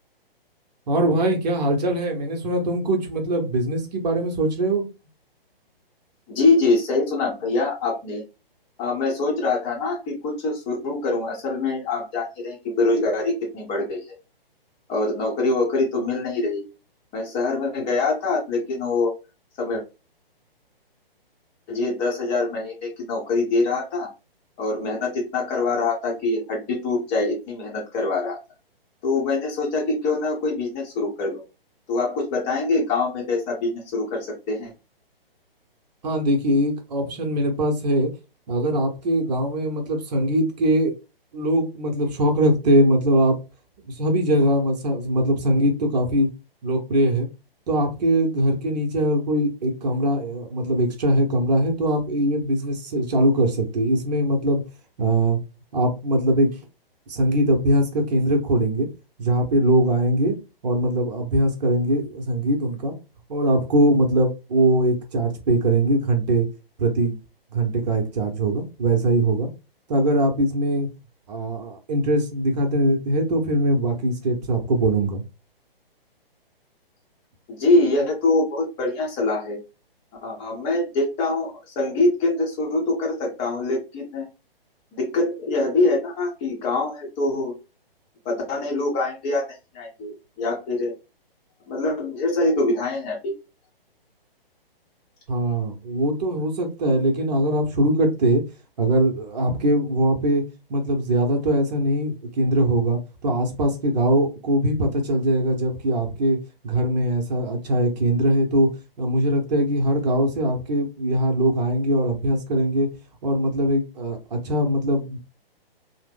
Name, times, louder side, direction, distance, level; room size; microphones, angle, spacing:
voice 1, 0.9-4.8 36.0-38.1 38.5-40.9 41.3-43.4 43.8-46.3 46.6-47.3 47.7-54.6 55.0-55.4 55.7-56.5 57.1-58.9 59.2-60.3 60.6-62.9 63.3-66.5 66.8-67.2 67.5-69.5 69.9-70.9 71.3-75.2 95.3-98.4 98.8-100.4 100.7-106.4 106.6-108.7 109.0-112.9 113.2-115.2, right 1 dB, 45° right, 0.9 m, -21 dB
voice 2, 6.3-8.2 8.8-14.0 14.9-16.6 17.1-19.1 19.6-19.8 21.7-24.1 24.6-28.4 29.0-31.4 31.9-34.7 77.5-79.6 80.2-84.2 84.9-87.5 88.2-89.5 89.7-90.9 91.7-93.3, left 3 dB, 20° left, 0.8 m, -24 dB
2.8 x 2.1 x 3.4 m
figure-of-eight pair, 130°, 30 cm